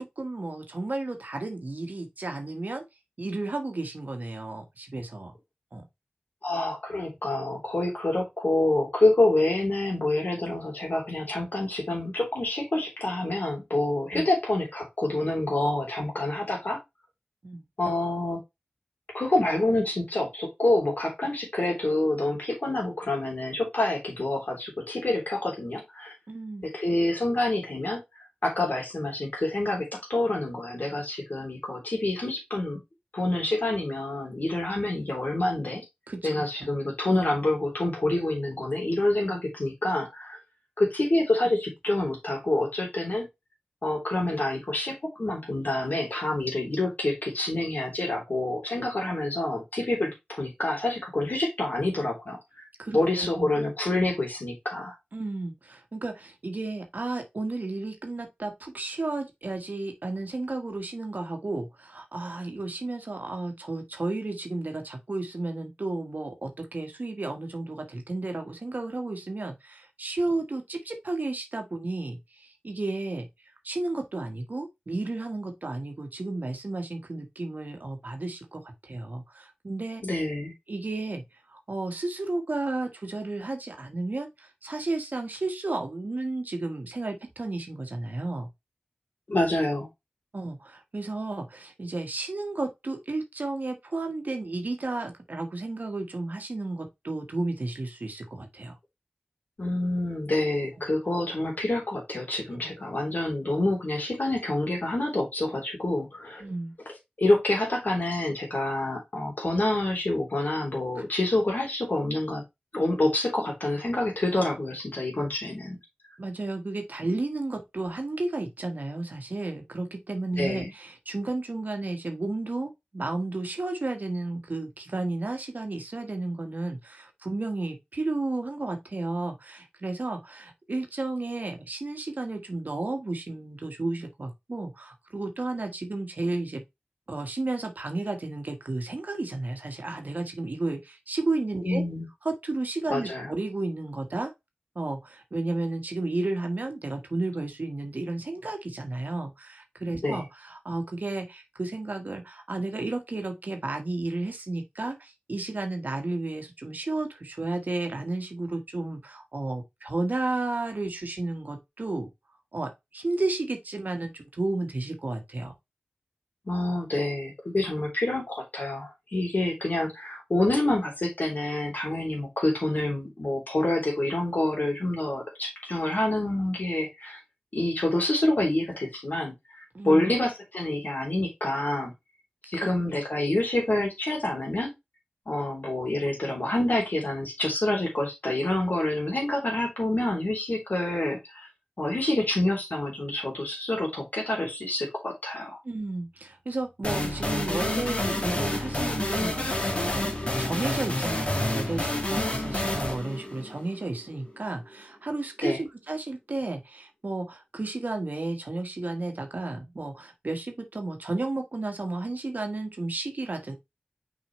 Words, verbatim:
쪼끔 뭐 정말로 다른 일이 있지 않으면 일을 하고 계신 거네요, 집에서. 어. 아 그러니까요. 거의 그렇고 그거 외에는 뭐 예를 들어서 제가 그냥 잠깐 지금 쪼끔 쉬고 싶다 하면 뭐 음. 휴대폰을 갖고 노는 거 잠깐 하다가 음. 어 그거 말고는 진짜 없었고 뭐 가끔씩 그래도 너무 피곤하고 그러면은 소파에 이렇게 누워 가지고 티비를 켜거든요. 음. 근데 그 순간이 되면 아까 말씀하신 그 생각이 딱 떠오르는 거예요. '내가 지금 이거 티비 삼십 분 보는 시간이면 일을 하면 이게 얼만데 그쵸, 내가 그쵸. 지금 이거 돈을 안 벌고 돈 버리고 있는 거네.' 이런 생각이 드니까 그 티비에도 사실 집중을 못 하고 어쩔 때는 '어 그러면 나 이거 십오 분만 본 다음에 다음 일을 이렇게, 이렇게 진행해야지.'라고 생각을 하면서 티비를 보니까 사실 그건 휴식도 아니더라고요. 그러게요. 머릿속으로는 굴리고 있으니까. 음. 그러니까 이게 '아 오늘 일이 끝났다. 푹 쉬어야지.'라는 생각으로 쉬는 거하고 '아 이거 쉬면서 아 저 저 일을 지금 내가 잡고 있으면은 또 뭐 어떻게 수입이 어느 정도가 될 텐데.'라고 생각을 하고 있으면 쉬어도 찝찝하게 쉬다 보니 이게 쉬는 것도 아니고 일을 하는 것도 아니고 지금 말씀하신 그 느낌을 어 받으실 것 같아요. 근데 네. 이게 어 스스로가 조절을 하지 않으면 사실상 쉴 수 없는 지금 생활 패턴이신 거잖아요. 맞아요. 어 그래서 이제 '쉬는 것도 일정에 포함된 일이다.'라고 생각을 좀 하시는 것도 도움이 되실 수 있을 것 같아요. 음 네. 그거 정말 필요할 것 같아요. 지금 제가 완전 너무 그냥 시간의 경계가 하나도 없어 가지고 음. 이렇게 하다가는 제가 어 번아웃이 오거나 뭐 지속을 할 수가 없는 것 없 없을 것 같다는 생각이 들더라고요 진짜 이번 주에는. 맞아요. 그게 달리는 것도 한계가 있잖아요 사실. 그렇기 때문에 네. 중간중간에 이제 몸도 마음도 쉬어 줘야 되는 그 기간이나 시간이 있어야 되는 거는 분명히 필요한 것 같아요. 그래서 일정에 쉬는 시간을 좀 넣어 보심도 좋으실 것 같고 그리고 또 하나 지금 제일 이제 어 쉬면서 방해가 되는 게 그 생각이잖아요 사실. '아 내가 지금 이걸 쉬고 있는데 음. 허투루 시간을 맞아요. 버리고 있는 거다.' 어 왜냐면은 지금 일을 하면 내가 돈을 벌 수 있는데 이런 생각이잖아요. 그래서 네. 어 그게 그 생각을 '아 내가 이렇게 이렇게 많이 일을 했으니까 이 시간은 나를 위해서 좀 쉬어 둬 줘야 돼.'라는 식으로 좀 어 변화를 주시는 것도 어 힘드시겠지만은 좀 도움은 되실 것 같아요. 아 네. 그게 정말 필요할 것 같아요. 이게 그냥 오늘만 봤을 때는 당연히 뭐 그 돈을 뭐 벌어야 되고 이런 거를 좀 더 집중을 하는 게 이 저도 스스로가 이해가 되지만 음. 멀리 봤을 때는 이게 아니니까 지금 그렇죠. 내가 이 휴식을 취하지 않으면 어 뭐 예를 들어 뭐 '한 달 뒤에 나는 지쳐 쓰러질 것이다.' 이런 거를 좀 생각을 해 보면 휴식을 어 휴식의 중요성을 좀 저도 스스로 더 깨달을 수 있을 것 같아요. 음. 그래서 뭐 지금 원래 일을 하시는 게 어 정해져 있잖아요. 여덟 시부터 다섯 시다 뭐 이런 식으로 정해져 있으니까 하루 네. 스케줄을 짜실 때 뭐 그 시간 외에 저녁 시간에다가 뭐 몇 시부터 뭐 저녁 먹고 나서 뭐 한 시간은 좀 쉬기라든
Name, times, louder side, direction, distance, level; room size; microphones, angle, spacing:
voice 1, 0.0-2.8 3.2-5.3 5.7-5.8 14.1-14.3 17.4-17.6 26.3-26.7 36.1-36.7 52.8-53.5 55.1-73.3 73.6-80.0 80.7-81.2 81.5-88.5 90.3-98.8 102.6-102.8 106.4-106.7 110.9-111.0 116.2-136.6 137.1-141.8 142.2-144.3 144.7-162.1 162.5-165.5 179.7-180.1 182.6-182.8 195.6-200.1 200.4-213.5, right 2 dB, 60° right, 1.4 m, -33 dB
voice 2, 6.4-16.8 17.8-18.4 19.1-26.1 26.6-28.0 28.4-32.8 33.1-35.8 36.2-40.4 40.8-43.2 43.8-52.7 52.9-54.9 80.0-80.5 89.3-89.9 99.6-106.5 107.2-112.4 112.7-115.8 120.4-120.7 141.6-142.1 142.9-143.3 150.0-150.2 166.4-177.2 177.5-181.9 182.4-184.7 185.3-191.5 191.8-195.6 205.4-205.6, left 1 dB, 60° left, 3.3 m, -27 dB
sound 1, 196.8-204.3, left 1 dB, 35° left, 1.9 m, -29 dB
6.3 x 4.8 x 3.1 m
wide cardioid pair, 75°, 3 cm